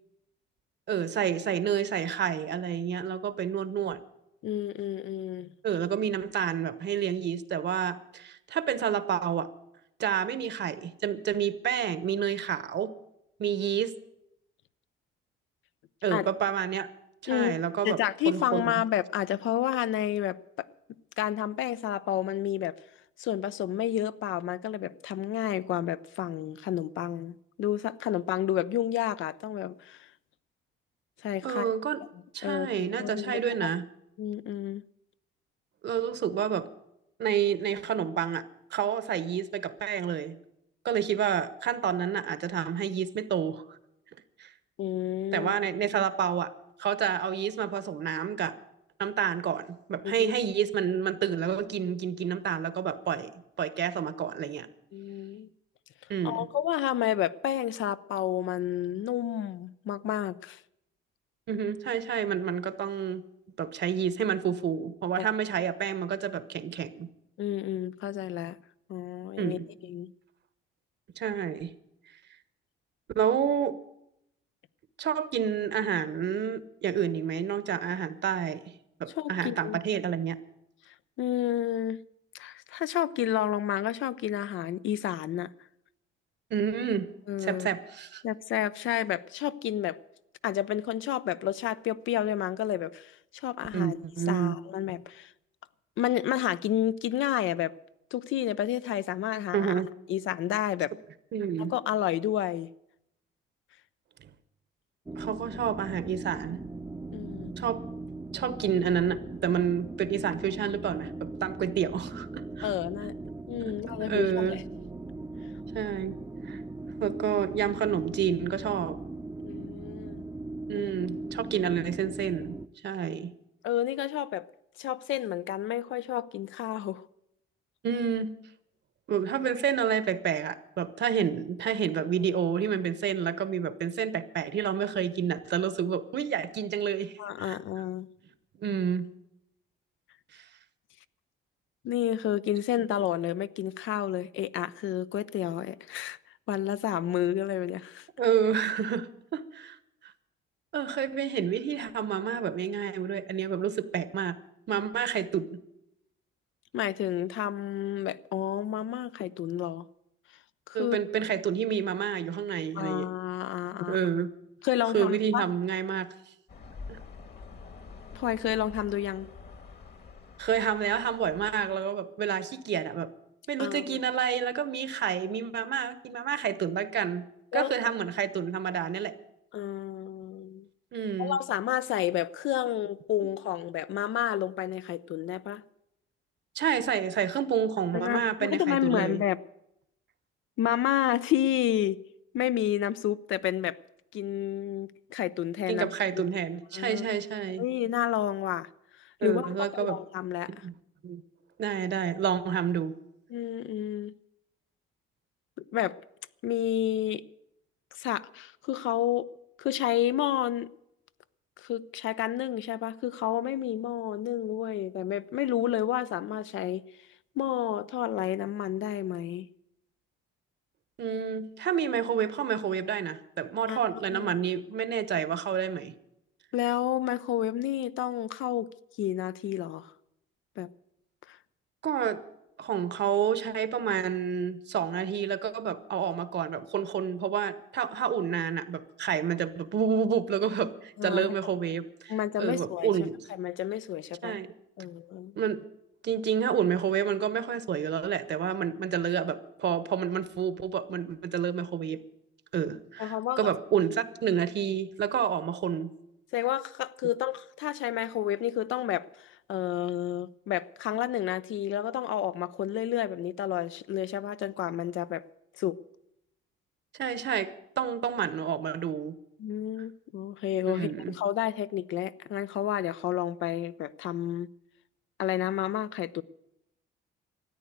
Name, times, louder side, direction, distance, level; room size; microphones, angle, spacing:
voice 1, 0.9-4.0 5.6-9.5 10.0-12.9 13.4-13.9 16.0-16.9 17.2-18.0 18.3-18.6 31.4-32.0 32.3-33.8 35.8-36.7 37.2-38.4 38.7-40.4 40.8-43.6 44.4-44.5 45.3-46.5 46.8-48.5 49.0-53.3 53.6-54.7 56.1-56.5 61.5-63.2 63.6-67.1 69.4-69.7 71.2-71.7 73.1-73.8 75.0-78.6 79.0-80.4 86.5-87.1 87.4-88.2 93.7-94.6 99.5-99.9 101.3-101.7 105.2-106.6 107.6-107.8 108.3-112.7 113.6-113.7 114.0-114.6 115.7-116.6 117.0-119.0 120.7-122.6 122.8-123.3 127.8-128.3 129.1-137.6 138.6-139.1 148.2-149.8 150.7-154.4 154.7-155.6 160.7-163.1 163.9-164.3 164.9-166.1 166.9-167.0 170.4-173.1 173.5-177.2 177.5-179.1 180.9-181.4 186.5-189.2 195.7-197.6 199.2-200.0 200.5-200.7 201.0-201.2 201.6-202.9 221.0-225.9 231.8-232.2 232.6-243.3 244.2-244.5 245.4-245.6 246.0-252.0 252.5-255.9 267.0-269.2 270.7-271.1, right 8 dB, 60° right, 1.0 m, -29 dB
voice 2, 4.4-5.5 16.1-16.3 17.3-17.5 17.8-20.7 21.2-22.8 23.2-30.1 31.2-31.7 32.4-33.7 34.2-34.8 44.8-45.5 50.0-50.3 54.9-55.5 56.2-60.6 65.2-65.3 67.4-68.6 68.9-70.1 79.2-79.8 81.2-82.0 82.3-85.5 87.3-87.7 88.2-90.0 90.4-94.0 94.3-95.3 96.0-97.7 98.1-99.8 100.1-100.9 101.6-102.7 107.1-107.5 112.6-113.1 113.5-114.6 119.4-120.2 120.8-120.9 123.6-124.5 124.8-127.0 137.2-138.1 141.8-146.2 146.5-148.1 156.7-159.9 160.7-161.0 162.7-164.0 164.6-165.4 168.1-169.3 173.6-174.0 177.5-177.7 179.5-180.7 181.2-185.6 187.9-189.4 190.6-192.0 192.3-193.8 194.1-196.2 196.7-197.1 197.6-198.7 199.2-200.7 203.3-204.1 205.6-206.0 206.4-207.2 208.0-209.3 209.6-210.7 211.6-216.8 217.4-219.5 223.7-223.8 224.1-224.4 226.5-228.7 229.0-229.9 230.6-230.7 231.3-231.4 241.0-241.3 242.1-242.9 243.4-244.4 244.8-245.3 253.0-253.4 256.3-265.2 265.6-265.8 269.4-274.5 275.2-276.2, left 12 dB, 75° left, 0.6 m, -30 dB
sound 1, 105.1-122.7, right 2 dB, 15° right, 0.6 m, -39 dB
sound 2, 166.5-171.8, left 4 dB, 55° left, 2.0 m, -47 dB
13.5 x 9.3 x 9.3 m
cardioid pair, 90°, 20 cm